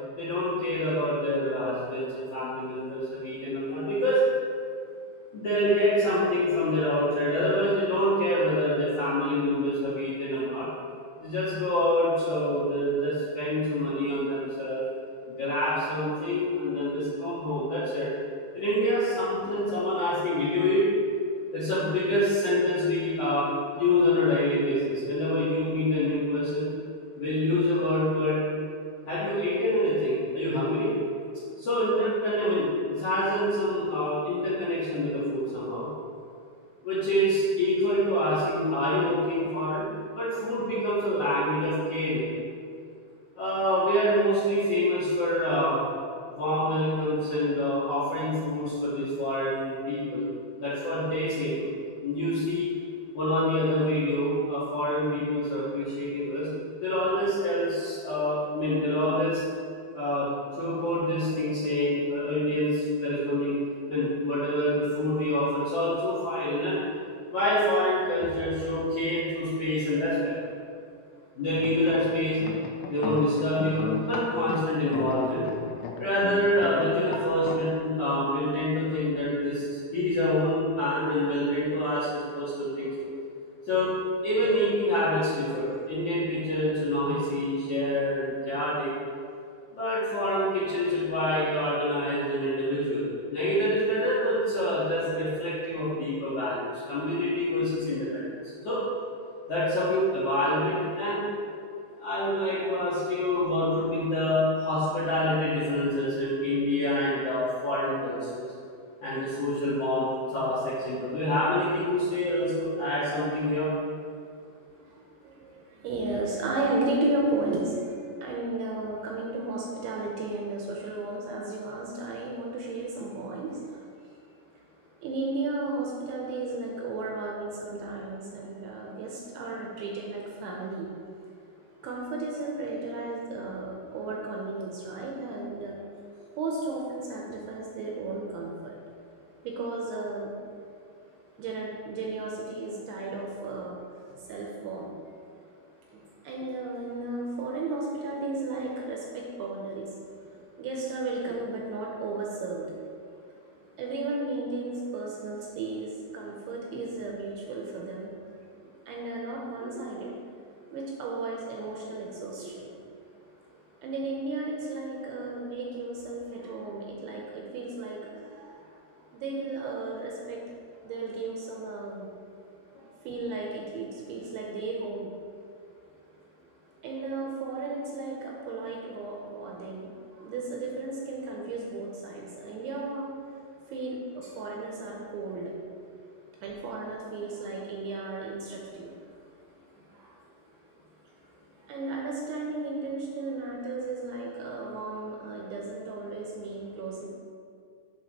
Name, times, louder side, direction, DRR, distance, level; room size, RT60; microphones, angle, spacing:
voice 1, 0.1-4.2 5.3-10.7 11.2-14.8 15.3-18.1 18.5-20.9 21.5-26.7 27.2-28.4 29.1-31.0 31.6-35.9 36.8-39.9 40.1-42.3 43.4-45.8 46.3-50.3 50.6-51.7 52.0-52.7 53.1-56.5 56.8-59.4 59.9-60.3 60.6-63.6 63.9-66.8 67.3-70.3 71.4-72.4 72.9-75.4 76.0-83.1 83.6-83.9 84.2-88.9 89.7-98.4 98.6-98.8 99.5-101.2 102.0-108.4 109.0-113.7, left 1 dB, 65° left, -11 dB, 1.8 m, -26 dB
sound 1, 71.5-72.1 72.4-77.6, left 5 dB, 85° left, 2.5 m, -35 dB
voice 2, 114.9-117.9 118.2-123.8 125.0-130.9 131.8-135.8 136.4-138.7 139.4-140.3 141.4-143.8 144.3-144.9 145.9-149.9 150.6-152.7 153.8-158.2 158.9-160.2 160.7-162.7 163.8-168.7 169.1-170.4 170.8-172.1 172.8-175.1 176.8-183.1 183.7-185.5 186.4-188.9 190.0-190.2 191.6-197.1, right 2 dB, 80° right, -2 dB, 2.8 m, -34 dB
8.2 x 7.9 x 3.1 m, 2.3 s
omnidirectional pair, 5.9 m